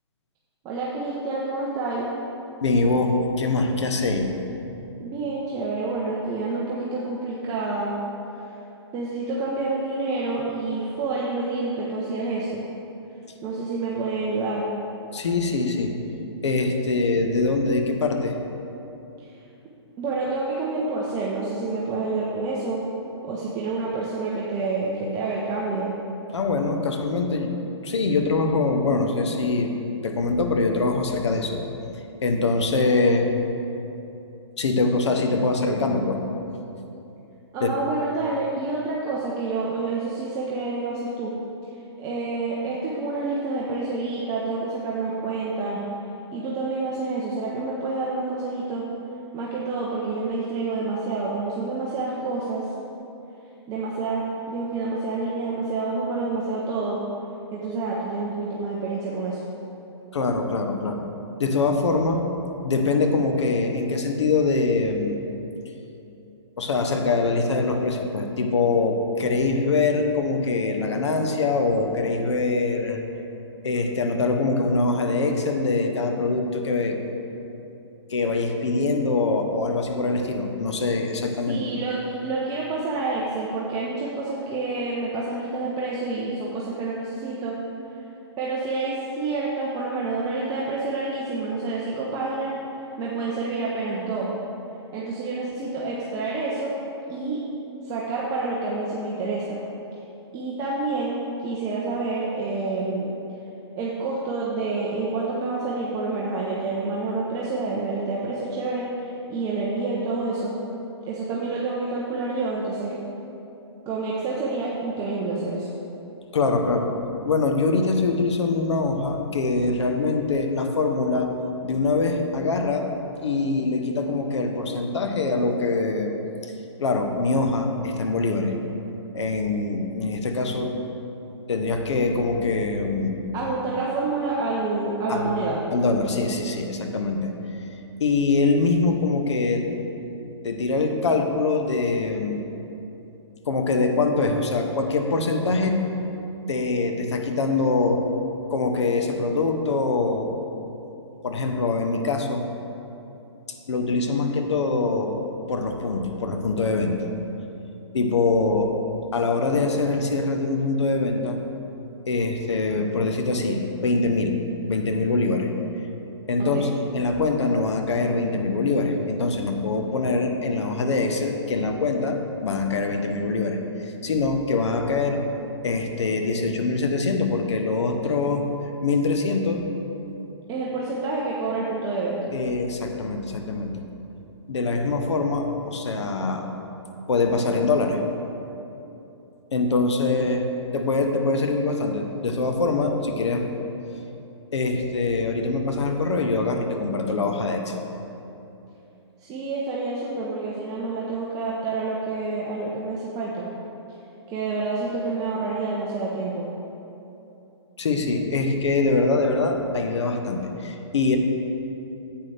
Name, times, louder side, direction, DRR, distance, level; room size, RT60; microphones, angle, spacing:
voice 1, 0.6-2.1 5.0-8.0 8.9-12.6 13.4-14.7 20.0-22.8 23.2-25.9 37.5-41.3 42.0-45.8 46.3-48.9 49.3-52.7 53.7-57.0 57.5-59.4 81.5-87.6 88.4-92.5 93.0-94.3 94.9-96.7 97.1-97.4 97.8-99.6 100.3-103.1 103.7-110.5 111.1-112.9 113.9-115.7 133.3-135.6 166.4-166.7 180.5-182.3 199.2-203.5 204.3-206.5, right 3 dB, 25° right, -5 dB, 0.9 m, -28 dB
voice 2, 2.6-4.3 15.1-16.0 16.4-18.4 26.3-27.6 27.8-29.7 30.0-31.6 32.2-33.3 34.6-36.2 37.6-37.7 60.1-61.0 61.4-62.2 62.6-65.2 66.6-73.0 73.6-77.0 78.1-81.6 116.3-116.9 117.2-121.3 121.6-122.9 123.2-126.1 126.8-128.5 129.1-130.7 131.5-133.1 135.1-135.4 135.7-137.3 138.0-139.7 140.4-142.4 143.5-145.8 146.5-148.0 148.5-150.3 151.2-152.5 153.7-155.2 155.5-157.1 157.9-158.8 159.1-161.4 162.1-164.4 164.7-165.5 166.3-175.3 175.6-178.5 178.8-179.6 182.3-183.8 184.5-186.5 187.1-188.0 189.5-190.5 190.7-193.5 194.5-197.8 207.8-211.2, left 3 dB, 75° left, 4 dB, 1.1 m, -23 dB
10.0 x 8.3 x 3.4 m, 2.9 s
hypercardioid pair, 140°, 15 cm